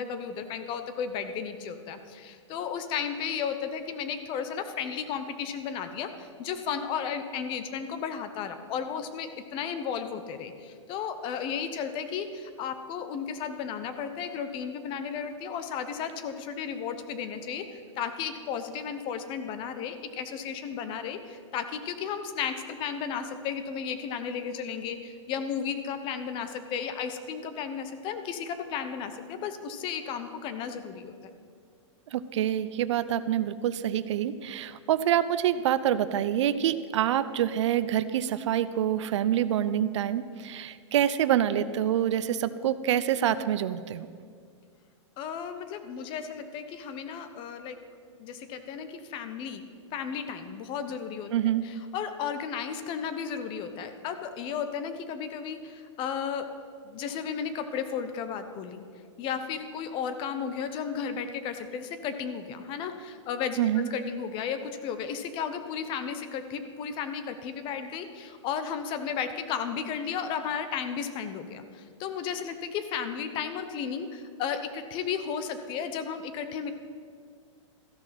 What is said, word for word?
कभी उधर फेंका होता है, कोई बेड के नीचे होता है। तो उस टाइम पे ये होता था कि मैंने एक थोड़ा सा ना फ्रेंडली कंपटीशन बना दिया जो फन और एंगेजमेंट को बढ़ाता रहा और वो उसमें इतना इन्वॉल्व होते रहे। तो अ, यही चलता है कि आपको उनके साथ बनाना पड़ता है, एक रूटीन भी बनानी पड़ती है और साथ ही साथ छोटे छोटे रिवॉर्ड्स भी देने चाहिए ताकि एक पॉजिटिव एनफोर्समेंट बना रहे, एक एसोसिएशन बना रहे। ताकि क्योंकि हम स्नैक्स का प्लान बना सकते हैं कि तुम्हें ये खिलाने लेके चलेंगे, या मूवी का प्लान बना सकते हैं, या आइसक्रीम का प्लान बना सकते हैं, हम किसी का भी प्लान बना सकते हैं, बस उससे ये काम को करना ज़रूरी होता है। ओके, ये बात आपने बिल्कुल सही कही। और फिर आप मुझे एक बात और बताइए कि आप जो है घर की सफाई को फैमिली बॉन्डिंग टाइम कैसे बना लेते हो? जैसे सबको कैसे साथ में जोड़ते हो? अ, मतलब मुझे ऐसा लगता है कि हमें ना लाइक जैसे कहते हैं ना कि फैमिली फैमिली टाइम बहुत ज़रूरी हुँ, होता है हुँ। और ऑर्गेनाइज करना भी ज़रूरी होता है। अब ये होता है ना कि कभी कभी जैसे अभी मैंने कपड़े फोल्ड का बात बोली, या फिर कोई और काम हो गया जो हम घर बैठ के कर सकते हैं, जैसे कटिंग हो गया है ना, हुँ, वेजिटेबल्स हुँ। कटिंग हो गया या कुछ भी हो गया। इससे क्या हो गया, पूरी फैमिली से इकट्ठी पूरी फैमिली इकट्ठी भी बैठ गई और हम सब ने बैठ के काम भी कर लिया और हमारा टाइम भी स्पेंड हो गया। तो मुझे ऐसा लगता है कि फैमिली टाइम और क्लीनिंग इकट्ठे भी हो सकती है जब हम इकट्ठे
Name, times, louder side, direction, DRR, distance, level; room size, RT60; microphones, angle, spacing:
voice 1, 0.0-31.1 45.2-47.8 48.2-49.6 49.9-51.3 51.6-56.5 56.8-58.8 59.2-63.6 63.9-76.7, left 7 dB, 30° left, 9 dB, 0.8 m, -34 dB
voice 2, 32.1-44.1 51.3-51.6 63.6-63.9, right 10 dB, 70° right, 14 dB, 0.5 m, -26 dB
14.0 x 6.1 x 5.8 m, 2.1 s
hypercardioid pair, 140°, 16 cm